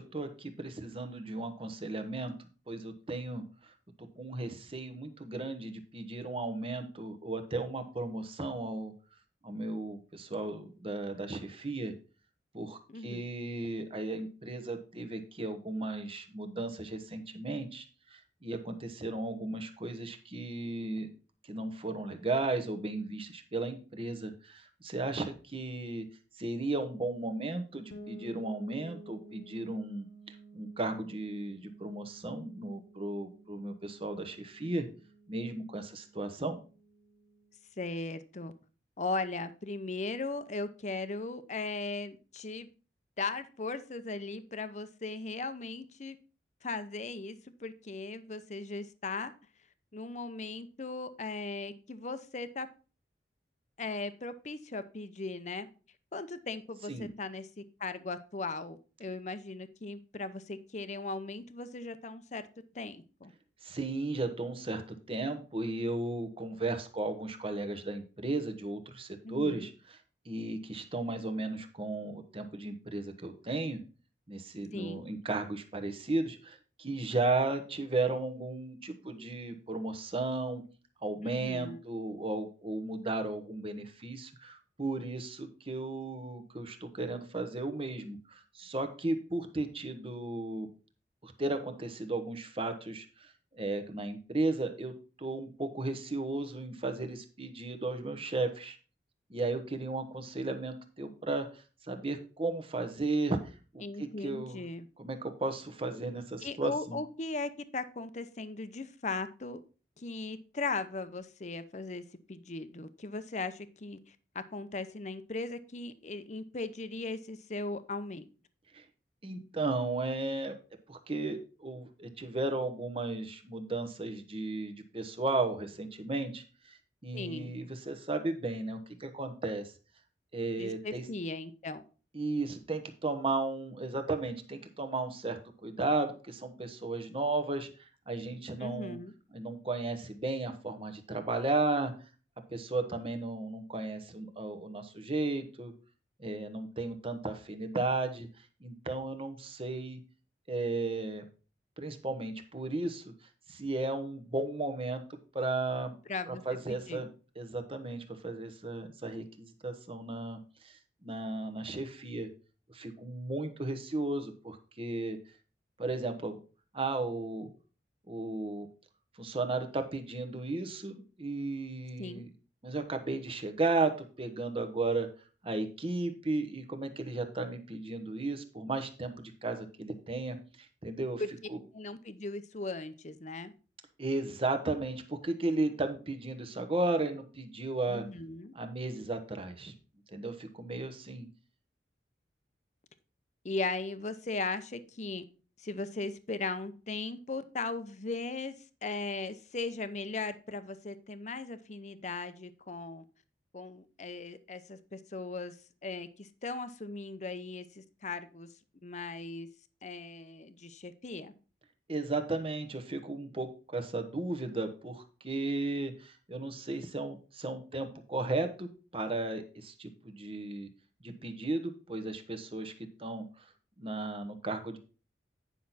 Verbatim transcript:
Eu estou aqui precisando de um aconselhamento, pois eu tenho, eu estou com um receio muito grande de pedir um aumento ou até uma promoção ao, ao meu pessoal da, da chefia, Uhum. porque a a empresa teve aqui algumas mudanças recentemente e aconteceram algumas coisas que, que não foram legais ou bem vistas pela empresa. Você acha que seria um bom momento de pedir um aumento ou pedir um, um cargo de, de promoção para o meu pessoal da chefia, mesmo com essa situação? Certo. Olha, primeiro eu quero, eh, te dar forças ali para você realmente fazer isso, porque você já está num momento, eh, que você está, eh, propício a pedir, né. Quanto tempo você Sim. está nesse cargo atual? Eu imagino que para você querer um aumento, você já está há um certo tempo. Sim, já estou há um certo tempo e eu converso com alguns colegas da empresa de outros setores Uhum. e que estão mais ou menos com o tempo de empresa que eu tenho, nesse no Sim. em cargos parecidos, que já tiveram algum tipo de promoção, Uhum. aumento ou ou mudaram algum benefício, por isso que eu que eu estou querendo fazer o mesmo. Só que por ter tido por ter acontecido alguns fatos eh, na empresa, eu estou um pouco receoso em fazer esse pedido aos meus chefes. E aí eu queria um aconselhamento teu para saber como fazer, o que que eu Entendi. como é que eu posso fazer nessa E o situação. o que é que está acontecendo de fato que trava você a fazer esse pedido? O que você acha que acontece na empresa que i impediria esse seu aumento? Então, é é porque houve eh, tiveram algumas mudanças de de pessoal recentemente, Sim, e você sabe bem, né, o que que acontece, de eh, tem chefia então. isso, tem que tomar um exatamente, tem que tomar um certo cuidado, porque são pessoas novas, a gente não Uhum, não conhece bem a forma de trabalhar, a pessoa também não não conhece o o nosso jeito, eh, não tenho tanta afinidade, então eu não sei, eh, principalmente por isso, se é um bom momento para pra pra você fazer pedir. essa exatamente, para fazer essa essa requisitação na na na chefia. Eu fico muito receoso, porque, por exemplo, ah, o o funcionário está pedindo isso Sim, e mas eu acabei de chegar, estou pegando agora a equipe e como é que ele já está me pedindo isso, por mais tempo de casa que ele tenha, entendeu? Eu porque fico ele não pediu isso antes, né? exatamente, por que que ele está me pedindo isso agora e não pediu há Uhum. há meses atrás, entendeu? Eu fico meio assim. E aí você acha que se você esperar um tempo, talvez, eh, seja melhor para você ter mais afinidade com com, eh, essas pessoas, eh, que estão assumindo aí esses cargos mais, eh, de chefia? Exatamente, eu fico um pouco com essa dúvida, porque eu não sei se é um se é um tempo correto para esse tipo de de pedido, pois as pessoas que estão na no cargo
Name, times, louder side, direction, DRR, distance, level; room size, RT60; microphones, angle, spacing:
voice 1, 0.0-2.3 2.7-3.7 4.0-8.9 9.4-11.9 12.5-17.8 18.1-21.1 21.5-26.0 26.4-34.9 35.3-36.6 56.9-57.1 63.6-64.8 65.1-70.0 70.2-73.8 74.3-80.6 81.0-90.7 91.2-94.9 95.2-98.8 99.3-103.4 103.7-104.6 105.0-107.0 118.7-118.8 119.2-120.5 120.9-129.7 130.3-131.0 132.1-137.7 138.1-139.0 139.3-141.9 142.5-145.7 146.2-148.3 148.6-150.0 150.5-151.2 151.8-153.1 153.5-155.0 155.3-156.0 156.3-157.1 157.4-162.3 162.7-165.2 165.8-166.4 166.7-167.5 168.1-168.7 169.2-172.3 172.6-175.1 175.4-180.4 180.8-181.2 181.5-181.6 184.0-188.0 188.5-189.7 190.1-191.3 211.9-220.7 221.0-222.7 223.0-223.5 223.8-224.8, right 2 dB, 30° right, 8 dB, 1.0 m, -35 dB
voice 2, 12.9-13.2 37.8-38.5 39.0-42.7 43.2-46.2 46.6-49.3 49.9-52.7 53.8-55.7 56.1-62.5 62.7-63.3 69.2-69.7 74.7-75.0 81.2-81.8 103.8-104.9 106.4-109.6 110.0-112.0 112.3-118.2 127.1-127.5 130.6-131.8 138.6-139.1 156.1-156.4 156.7-157.1 172.0-172.2 181.2-181.3 181.7-183.5 187.9-188.5 193.4-195.2 195.6-198.5 198.8-203.0 203.5-205.6 205.8-208.5 208.8-209.5 209.8-211.3, left 3 dB, 40° left, 12 dB, 0.7 m, -38 dB
sound 1, 27.9-37.6, right 2 dB, 85° left, 1.4 m, -53 dB
9.6 x 5.8 x 4.1 m, 0.35 s
head